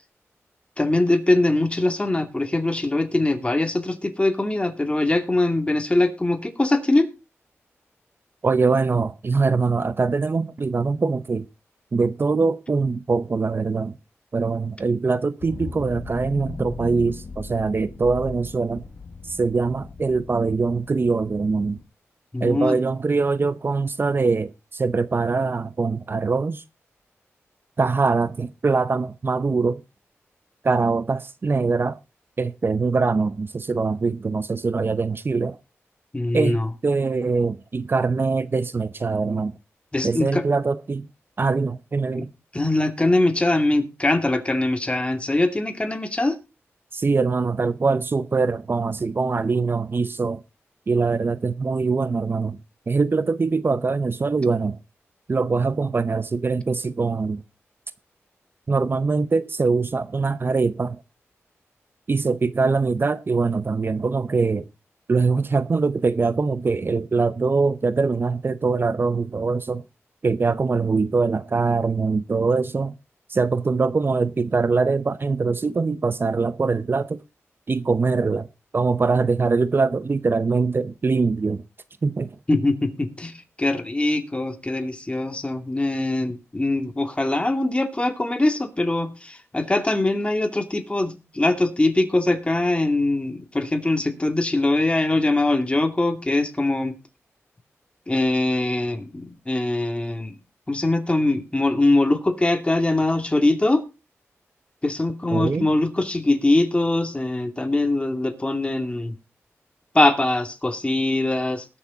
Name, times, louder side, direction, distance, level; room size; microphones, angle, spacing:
voice 1, 0.8-7.1 22.3-22.8 36.1-36.7 39.9-40.5 42.2-42.3 42.5-46.4 82.5-96.9 98.1-100.4 100.7-103.9 104.8-109.1 109.9-111.7, left 2 dB, 20° left, 2.4 m, -22 dB
voice 2, 8.4-11.5 11.9-13.9 14.3-18.8 19.3-21.8 22.4-26.6 27.8-29.8 30.6-32.0 32.4-35.6 36.3-39.5 40.0-41.1 41.4-42.3 46.9-50.4 50.9-52.6 52.9-54.8 55.3-57.4 58.7-61.0 62.1-64.7 65.1-69.8 70.2-72.9 73.3-77.2 77.7-78.5 78.7-81.6 82.0-82.4 105.3-105.7, right 4 dB, 45° right, 0.7 m, -23 dB
sound 1, 15.4-21.8, left 4 dB, 60° left, 4.3 m, -38 dB
19.5 x 7.1 x 3.9 m
cardioid pair, 70°, 5 cm